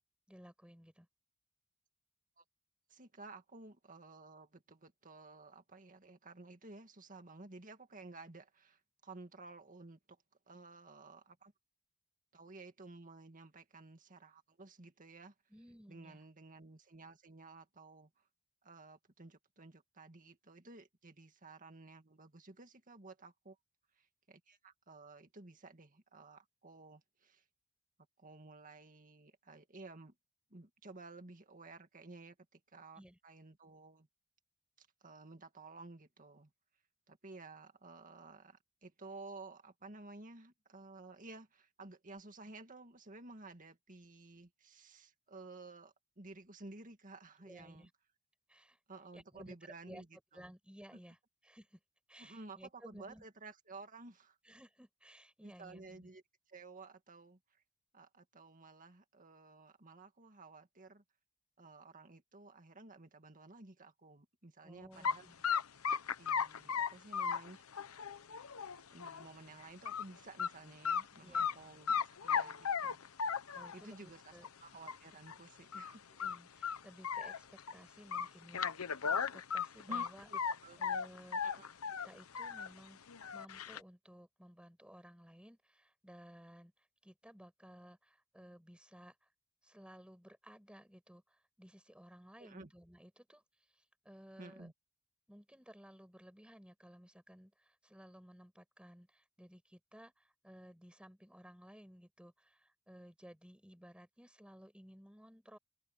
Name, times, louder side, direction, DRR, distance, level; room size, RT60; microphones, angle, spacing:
voice 1, 0.3-1.1 15.5-16.2 33.0-33.2 47.4-47.9 48.5-48.8 49.1-49.6 49.9-50.0 50.3-51.2 51.4-51.8 52.1-53.2 54.4-56.1 64.6-65.4 71.2-71.5 73.5-74.5 76.1-80.3 80.8-81.4 81.9-83.0 83.3-86.7 87.0-89.3 89.6-93.4 93.7-94.7 95.3-105.6, equal, 5° right, 7.1 m, -57 dB
voice 2, 2.9-10.2 10.5-11.5 12.3-15.3 15.9-18.3 18.6-23.6 24.0-27.4 28.2-30.1 30.5-34.1 34.8-36.5 37.1-47.9 48.9-50.1 50.3-50.5 50.9-51.0 52.2-54.4 55.4-56.2 56.5-57.6 57.9-61.0 61.6-65.3 66.2-67.6 68.9-73.0 73.7-76.0 79.9-80.8 81.4-81.7 92.4-92.7 94.4-94.7, right 3 dB, 40° right, 2.1 m, -54 dB
sound 1, 65.0-65.2 65.4-69.2 69.6-70.0 70.4-70.5 70.8-71.5 71.9-73.8 74.4-74.5 74.9-75.0 75.3-75.4 75.7-75.9 76.2-77.7 78.1-80.6 80.8-82.7 83.1-83.8, left 6 dB, 75° left, 0.9 m, -36 dB
open air
head